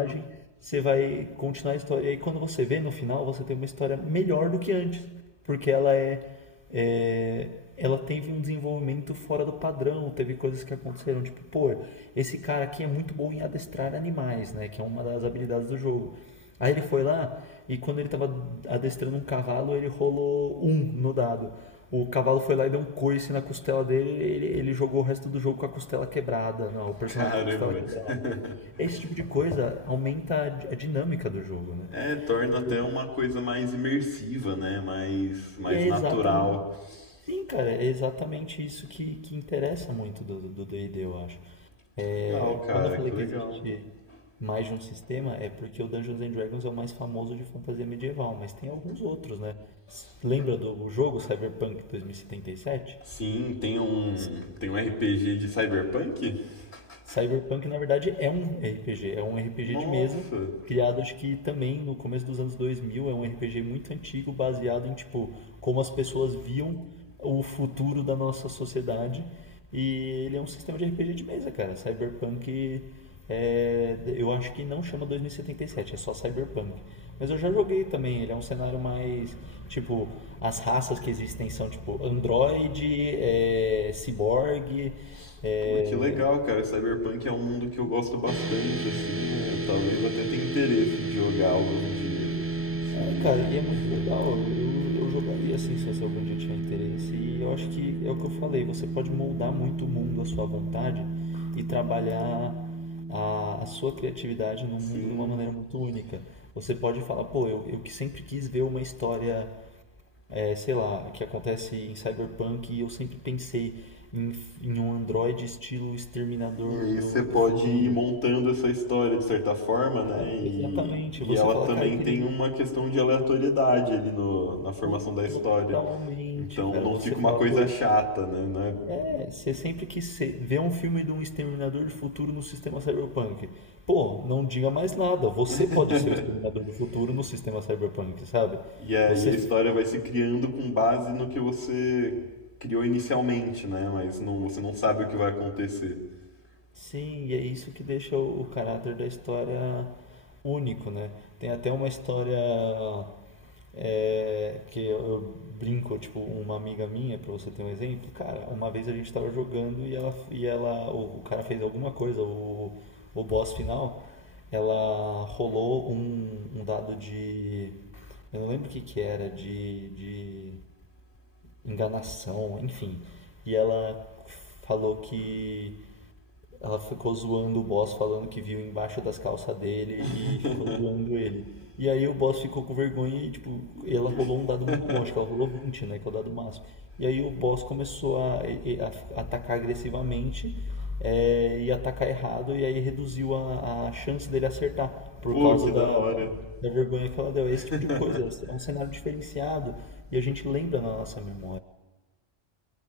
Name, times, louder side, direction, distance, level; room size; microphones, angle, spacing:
voice 1, 0.0-5.2 5.5-28.3 28.8-32.3 32.7-32.9 35.6-36.6 37.3-41.7 42.0-44.0 44.4-53.0 54.2-54.3 57.1-60.3 60.7-86.3 87.8-87.9 92.9-102.8 103.1-109.8 110.3-117.4 117.7-118.0 120.0-122.4 124.8-127.7 128.9-139.5 146.8-153.4 153.7-170.6 171.6-175.8 176.6-196.3 196.6-201.6, left 3 dB, 35° left, 1.0 m, -30 dB
voice 2, 27.1-27.8 28.1-28.5 31.9-36.6 36.9-37.1 42.2-43.6 53.2-57.2 59.6-60.5 85.6-92.3 93.0-93.5 93.9-94.0 104.9-105.4 116.6-120.9 121.2-125.7 126.4-128.8 129.1-129.2 135.5-136.2 138.9-142.2 142.6-146.0 180.0-180.8 183.7-184.2 184.7-185.0 195.3-196.3 197.7-198.2, left 3 dB, 70° left, 3.1 m, -27 dB
sound 1, 88.3-104.6, right 3 dB, 15° right, 0.6 m, -32 dB
23.0 x 22.5 x 8.8 m
omnidirectional pair, 1.1 m